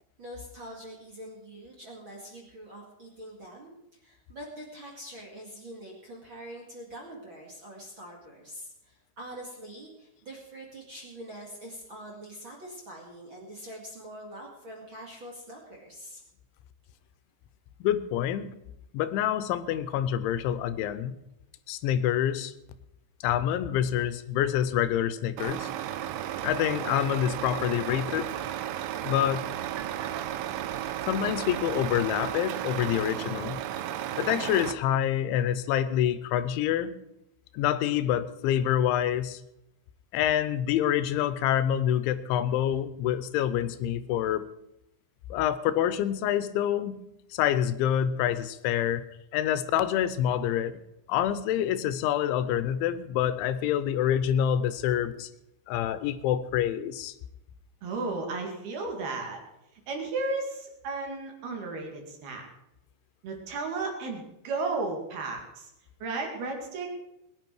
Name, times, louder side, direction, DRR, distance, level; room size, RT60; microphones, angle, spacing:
voice 1, 0.2-16.2, equal, 40° right, -2 dB, 1.9 m, -44 dB
voice 2, 17.8-18.5 18.9-21.1 21.7-22.5 23.2-25.7 26.4-28.3 29.0-29.4 31.1-33.6 34.2-37.0 37.5-39.4 40.1-44.5 45.3-47.0 47.3-49.1 49.3-50.8 51.1-55.3 55.7-57.1, left 10 dB, 85° left, 13 dB, 3.2 m, -27 dB
Truck, 25.4-34.7, right 11 dB, 85° right, 3.2 m, -34 dB
voice 3, 57.8-59.4 59.9-62.5 63.2-65.7 66.0-66.9, right 3 dB, 60° right, 2 dB, 3.9 m, -33 dB
20.5 x 10.0 x 4.6 m, 0.87 s
omnidirectional pair, 5.3 m